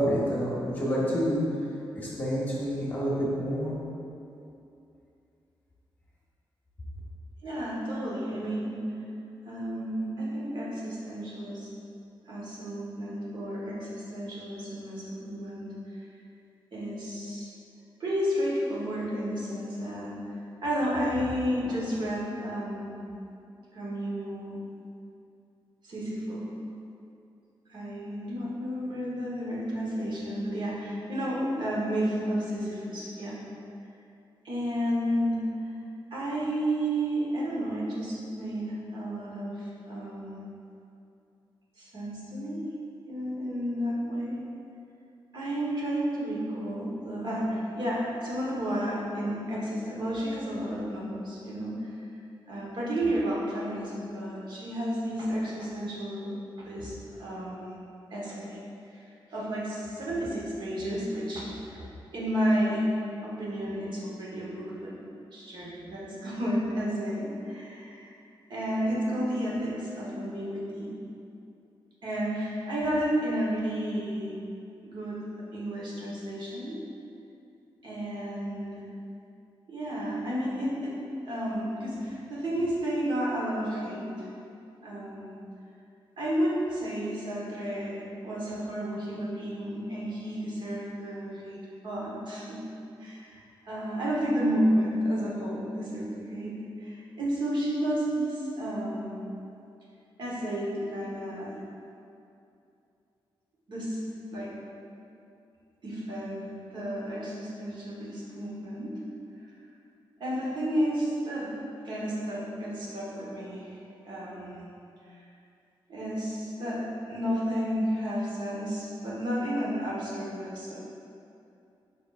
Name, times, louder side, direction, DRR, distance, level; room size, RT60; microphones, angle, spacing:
voice 1, 0.0-1.4 2.2-3.8, equal, 20° left, -7 dB, 1.4 m, -28 dB
voice 2, 7.4-8.8 9.4-11.7 12.3-16.1 16.7-17.5 18.0-20.2 20.6-23.0 23.7-24.6 25.8-26.5 27.7-33.4 34.4-35.5 36.1-40.4 41.8-42.7 43.1-44.4 45.3-51.9 52.5-57.7 58.1-58.6 58.9-59.0 59.3-61.8 62.1-62.9 63.2-64.9 65.3-68.1 68.5-70.9 72.0-74.4 74.8-76.8 77.8-78.8 79.7-81.0 81.2-84.3 84.8-85.4 86.2-92.6 93.0-99.3 100.2-101.6 103.7-104.0 104.3-104.5 105.8-109.0 110.2-111.5 111.8-113.8 114.0-114.7 115.1-115.2 115.9-120.8, equal, 60° right, -6 dB, 1.3 m, -32 dB
6.7 x 5.6 x 2.5 m, 2.6 s
wide cardioid pair, 165°, 9 cm